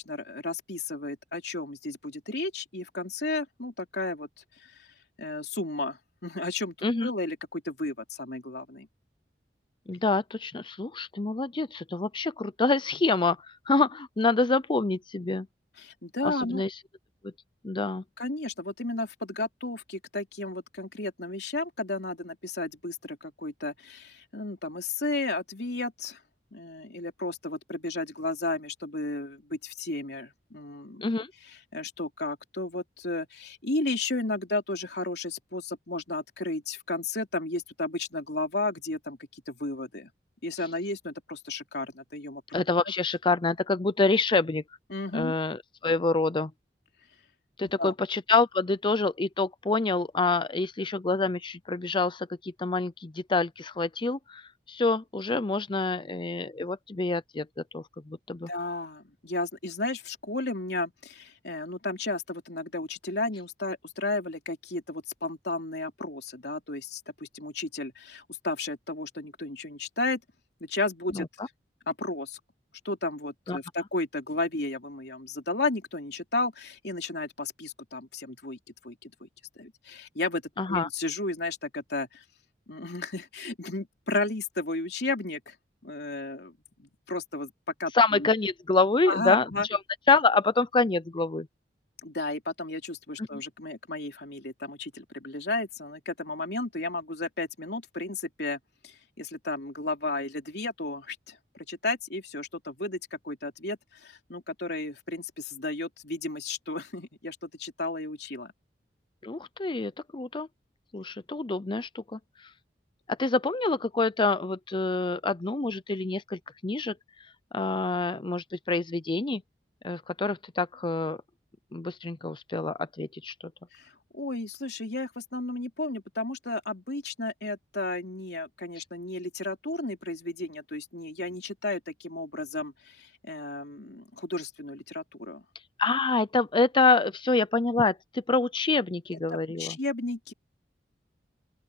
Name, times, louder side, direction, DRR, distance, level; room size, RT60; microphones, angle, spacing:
voice 1, 0.0-4.3 4.6-4.9 5.2-8.9 15.8-16.6 18.2-26.2 26.5-31.1 31.4-40.1 40.4-42.6 44.9-45.3 47.6-47.9 58.5-70.2 70.6-71.3 71.9-72.4 72.8-79.3 79.6-82.2 82.7-85.6 85.8-86.6 86.8-87.5 87.8-88.3 89.1-89.7 92.0-108.5 123.7-135.5 139.6-140.3, left 2 dB, 65° left, 3.7 m, -33 dB
voice 2, 9.9-15.5 16.2-16.7 17.2-17.3 17.6-18.0 31.0-31.3 42.5-44.6 45.1-46.5 47.6-54.4 54.7-57.5 57.7-58.5 71.1-71.3 73.5-73.6 80.6-80.9 87.9-89.5 90.1-91.5 109.2-110.5 110.9-112.2 113.1-117.0 117.5-119.4 119.8-121.2 121.7-123.3 135.8-139.8, left 3 dB, 30° left, 0.6 m, -26 dB
open air
head